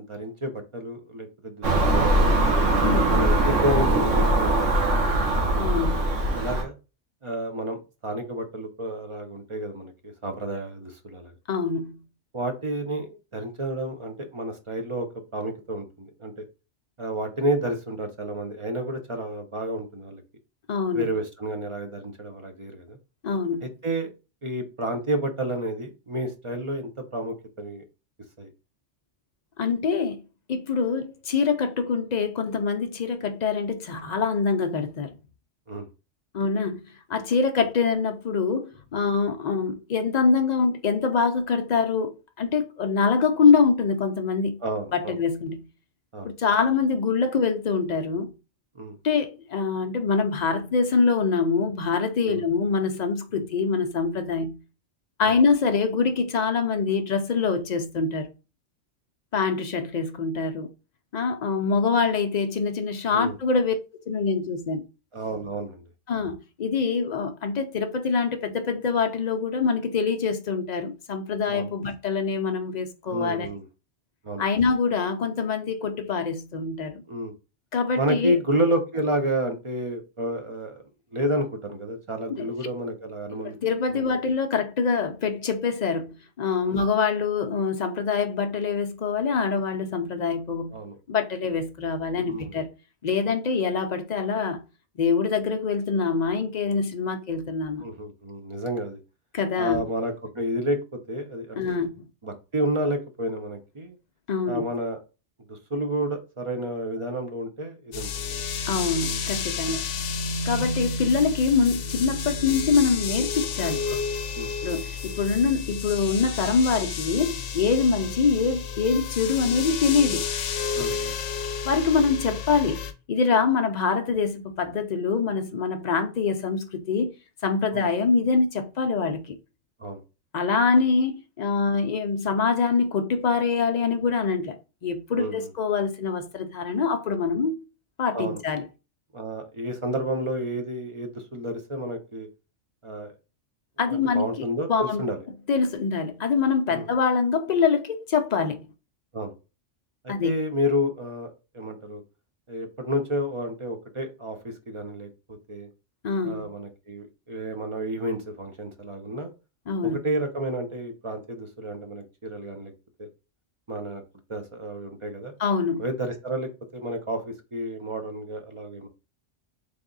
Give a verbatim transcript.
ధరించే బట్టలు లేకపోతే దుస్తులు హ్మ్. అలాగా ఆహ్, మనం స్థానిక బట్టలు ప అలాగుంటాయి గదా! మనకి సాంప్రదాయ దుస్తులలాగా. అవును. వాటిని ధరించడం అంటే మన స్టైల్‌లో ఒక ప్రాముఖ్యత ఉంటుంది. అంటే ఆహ్, వాటినే ధరిస్తుంటారు చాలామంది. అయినా గూడా చాలా బాగా ఉంటుంది వాళ్ళకి. అవును. వేరే వెస్టర్న్ గాని అలాగ ధరించడం అలా జేయరు గదా! అవును. అయితే ఈ ప్రాంతీయ బట్టలనేది మీ స్టైల్‌లో ఎంత ప్రాముఖ్యతని ఇస్తాయి? అంటే ఇప్పుడు చీర కట్టుకుంటే కొంతమంది చీర కట్టారంటే చాలా అందంగా కడతారు. హ్మ్. అవునా? ఆ చీర కట్టినప్పుడు ఆహ్, హ్మ్, ఎంత అందంగా ఉంట్ ఎంత బాగా కడతారు అంటే నలగకుండా ఉంటుంది కొంతమంది అవును. బట్టలు అవును. వేసుకుంటే. అవును. ఇప్పుడు చాలామంది గుళ్ళకు వెళ్తూ ఉంటారు. హ్మ్. అంటే ఆహ్, అంటే మన భారతదేశంలో ఉన్నాము. హ్మ్. భారతీయులము. మన సంస్కృతి, మన సంప్రదాయం. అవును. అయినా సరే గుడికి చాలామంది డ్రెస్సుల్లో వచ్చేస్తుంటారు. ప్యాంటు, షర్ట్‌లేసుకుంటారు. ఆ! ఆహ్, మగవాళ్ళైతే చిన్న చిన్న హ్మ్. షార్ట్‌లు గూడా వేసుకొచ్చినవి నేను చూసాను. అవును. అవునండి. ఆ! ఇది ఆహ్, అంటే తిరుపతి లాంటి పెద్ద పెద్ద వాటిల్లో గూడా మనకి తెలియచేస్తూ ఉంటారు. అవును. సంప్రదాయపు బట్టలనే మనం హ్మ్. వేసుకోవాలని. హ్మ్. అవును. అయినా గూడా కొంతమంది కొట్టి పారేస్తూ ఉంటారు. హ్మ్. కాబట్టి మనకి గుళ్ళలోకి ఇలాగా అంటే ఆహ్, ఆహ్, లేదనుకుంటాను గదా! చాలా అంటే గుళ్ళు గూడా మనకి అలా ఇక్కడ తిరుపతి అనుమతించవు. వాటిల్లో కరెక్ట్‌గా పెట్ చెప్పేశారు. ఆహ్, హ్మ్. మగవాళ్ళు ఆహ్, సంప్రదాయపు బట్టలే వేసుకోవాలి. ఆడవాళ్ళు సంప్రదాయపు అవును. బట్టలే వేసుకురావాలి అని హ్మ్. పెట్టారు. లేదంటే ఎలా పడితే అలా దేవుడి దగ్గరకు వెళ్తున్నామా? ఇంకేదైనా సినిమాకెళ్తున్నామా? హుహు. హ్మ్. నిజంగా అది. కదా! ఆహ్, మనకొక ఇది లేకపోతే అది ఆ! అంటే భక్తి ఉన్నా లేకపోయినా మనకి ఆహ్, అవును. మన దుస్తులు గూడా సరైన విధానంలో ఉంటే ఇదుంటుంది మనకి. అవును. ఖచ్చితంగా. కాబట్టి పిల్లలకి ముం చిన్నప్పటి నుంచి మనం నేర్పించాలి. హ్మ్. ఇప్పుడు ఇప్పుడున్న ఇప్పుడు ఉన్న తరం వారికి ఏది మంచి, ఏది ఏది చెడు అనేది తెలీదు. హ్మ్. హ్మ్. వారికి మనం చెప్పాలి. ఇదిరా మన భారతదేశపు పద్ధతులు, మన స్ మన ప్రాంతీయ సంస్కృతి, హ్మ్. సంప్రదాయం ఇదని చెప్పాలి వాళ్ళకి. అవును. అలా అని ఆహ్, ఏం సమాజాన్ని కొట్టిపారేయాలి అని కూడా అనట్లే. ఎప్పుడు హ్మ్. హ్మ్. వేసుకోవాల్సిన వస్త్రధారణ అప్పుడు మనం అవును. పాటించాలి. ఆహ్, ఏ సందర్భంలో ఏది ఏ దుస్తులు ధరిస్తే మనకి ఆహ్, అది అంటే మనకి బావుంటుందో బావుం తెలిసుండాలి. తెలిసుండాలి. అది మనం హ్మ్. పెద్దవాళ్ళంగా పిల్లలకి చెప్పాలి. అవును. అయితే అది. మీరు ఆహ్, ఏమంటారు? ఎప్పటినుంచో అంటే ఒకటే ఆఫీస్‌కి గాని లేకపోతే ఆ! ఆహ్, మనకి ఏమన్నా ఈవెంట్స్, ఫంక్షన్స్ అలాగున్నా అవును. ఒకటే రకమైన అంటే ఈ ప్రాంతీయ దుస్తులు అంటే మనకి చీరలు గాని లేకపోతే మన కుర్తాస్ అవి ఉంటాయి గదా! అవును. అవే ధరిస్తారా? లేకపోతే మనకి ఆఫీస్‌కి మోడర్న్‌గా అలాగేమన్నా?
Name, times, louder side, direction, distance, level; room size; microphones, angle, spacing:
voice 1, 0.0-2.6 3.1-5.1 6.3-6.7 7.2-11.3 12.3-15.1 15.3-16.4 17.0-20.2 20.9-23.0 23.6-24.1 24.4-27.8 28.4-28.5 35.7-35.9 44.6-45.2 46.1-46.3 48.7-49.0 52.2-52.4 55.2-55.4 63.1-63.4 65.1-65.8 71.5-71.7 73.1-73.7 74.2-74.4 77.1-77.3 78.0-80.8 81.1-83.6 83.9-84.0 86.7-86.8 90.7-90.9 92.3-92.5 97.8-99.0 99.6-101.8 102.2-104.0 104.5-105.0 105.5-108.4 109.7-109.8 114.3-114.5 120.8-121.2 127.7-127.9 129.8-130.0 135.2-135.5 138.1-138.4 139.1-142.3 142.8-143.1 143.9-145.2 146.7-146.9 149.1-149.3 150.0-152.0 152.5-155.7 156.2-159.3 159.8-162.7 163.0-163.1 163.7-164.0 164.3-165.3 165.8-168.9, equal, 35° right, 0.6 m, -30 dB
Car passing by / Engine, 1.6-6.6, right 1 dB, 80° right, 1.4 m, -21 dB
voice 2, 5.5-6.1 11.5-12.0 20.7-21.1 23.2-23.7 29.6-30.2 30.5-35.2 36.3-36.8 37.1-44.6 44.9-45.6 46.2-48.3 49.0-54.6 55.2-58.3 59.3-60.7 61.1-63.7 64.1-64.9 66.1-73.5 74.4-77.0 77.7-78.4 82.4-82.5 83.4-90.8 91.1-92.7 93.0-94.6 95.0-97.9 99.3-99.8 101.6-102.0 104.3-104.6 108.7-109.8 110.4-113.9 114.6-120.3 121.6-127.1 127.4-129.4 130.3-134.6 134.8-137.6 138.0-138.6 143.8-144.2 144.7-145.0 145.5-148.6 150.1-150.3 156.0-156.4 159.7-160.0 165.4-165.8, left 5 dB, 55° left, 0.5 m, -24 dB
sound 1, 107.9-122.9, left 5 dB, 75° left, 0.9 m, -31 dB
3.5 x 3.3 x 3.9 m
omnidirectional pair, 1.3 m